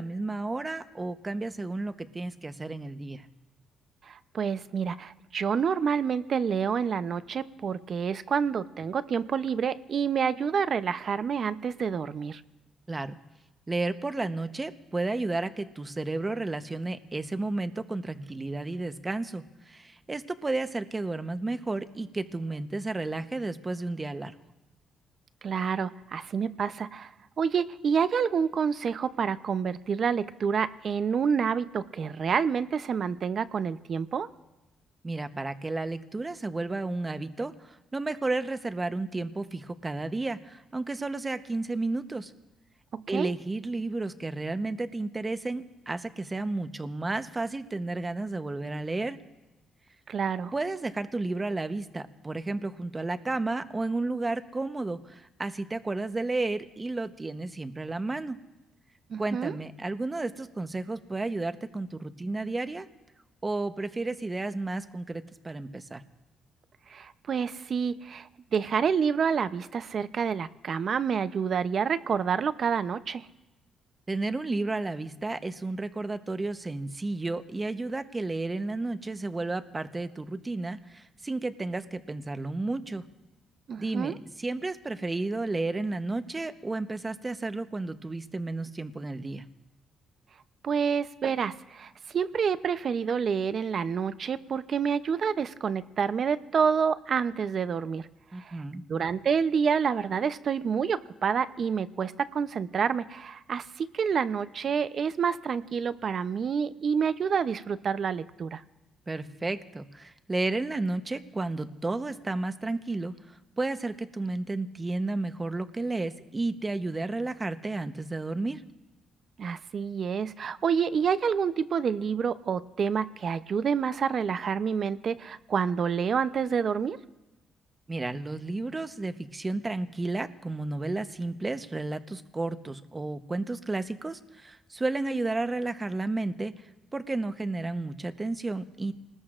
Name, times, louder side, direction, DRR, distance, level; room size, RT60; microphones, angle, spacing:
voice 1, 0.0-3.3 12.9-13.2 13.7-24.3 35.0-42.3 43.1-49.2 50.5-58.4 59.2-62.9 63.4-66.0 74.1-83.0 83.8-89.5 98.3-98.8 109.1-118.6 127.9-138.9, right 2 dB, 20° right, 9 dB, 1.0 m, -32 dB
voice 2, 4.0-12.4 25.4-27.1 27.4-34.3 42.9-43.3 50.1-50.5 59.1-59.5 66.9-73.3 83.7-84.1 90.6-98.1 98.4-98.6 98.9-108.6 119.4-127.0, right 6 dB, 50° right, 13 dB, 0.7 m, -28 dB
27.5 x 20.0 x 2.5 m, 1.1 s
cardioid pair, 90°, 0 cm